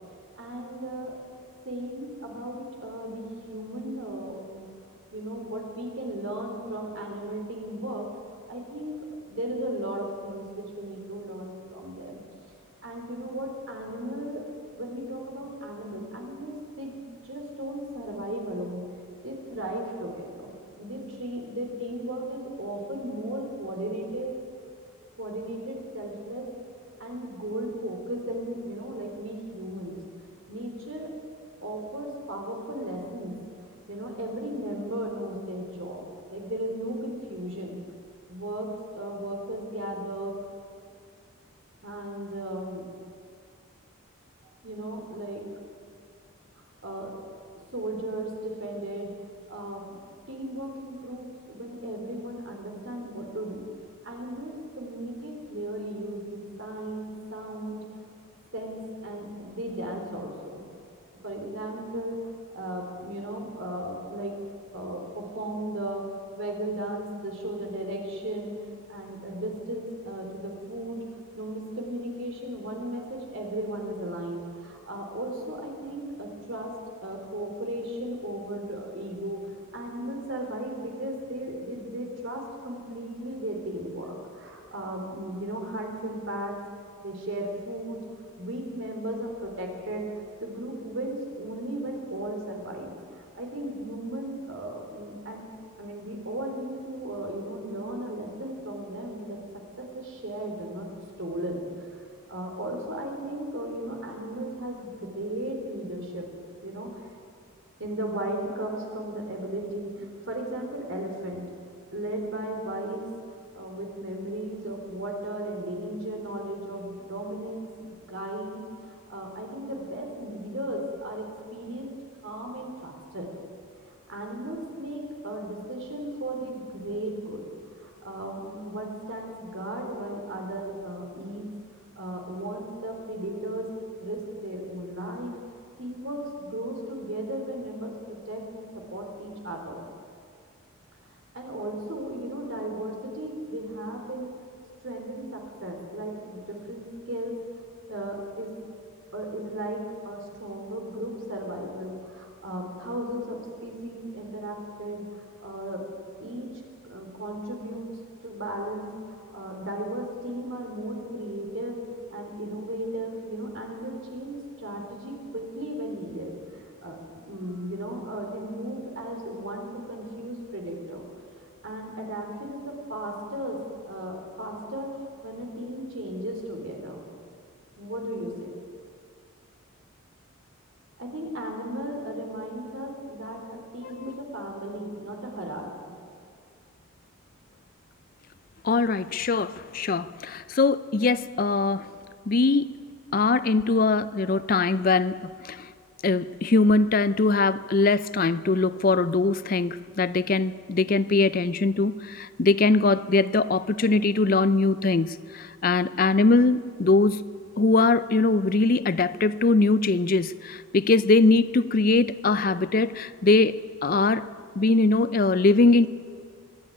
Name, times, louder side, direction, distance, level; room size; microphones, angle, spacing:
voice 1, 0.4-1.2 1.7-4.7 5.1-8.1 8.5-9.0 9.3-12.2 12.8-14.4 14.7-18.8 19.2-24.3 25.2-26.5 27.0-29.9 30.5-31.1 31.6-33.3 33.9-36.0 36.3-37.8 38.3-40.4 41.8-42.9 44.6-45.4 46.8-47.1 47.7-49.1 49.5-49.8 50.3-53.7 54.0-57.8 58.5-60.6 61.2-62.2 62.5-64.3 64.7-66.0 66.4-68.5 68.9-71.0 71.3-76.7 77.0-79.4 79.7-86.5 87.0-88.0 88.4-90.1 90.4-95.4 95.8-99.4 99.8-100.9 101.2-102.0 102.3-106.3 106.6-107.1 107.8-111.4 111.9-113.0 113.5-121.9 122.2-123.3 124.1-127.5 127.8-131.4 132.0-133.7 134.0-135.4 135.8-139.8 141.1-144.3 144.8-147.4 147.9-148.5 149.1-155.1 155.4-155.9 156.2-156.5 156.8-157.9 158.2-161.8 162.1-171.1 171.6-177.0 177.8-178.5 181.0-185.7, right 1 dB, 65° right, 3.8 m, -35 dB
voice 2, 188.6-191.9 192.3-192.7 193.1-195.1 195.4-195.7 196.0-207.2 207.6-214.3 214.6-215.9, left 3 dB, 40° left, 0.5 m, -22 dB
23.5 x 11.0 x 9.9 m
head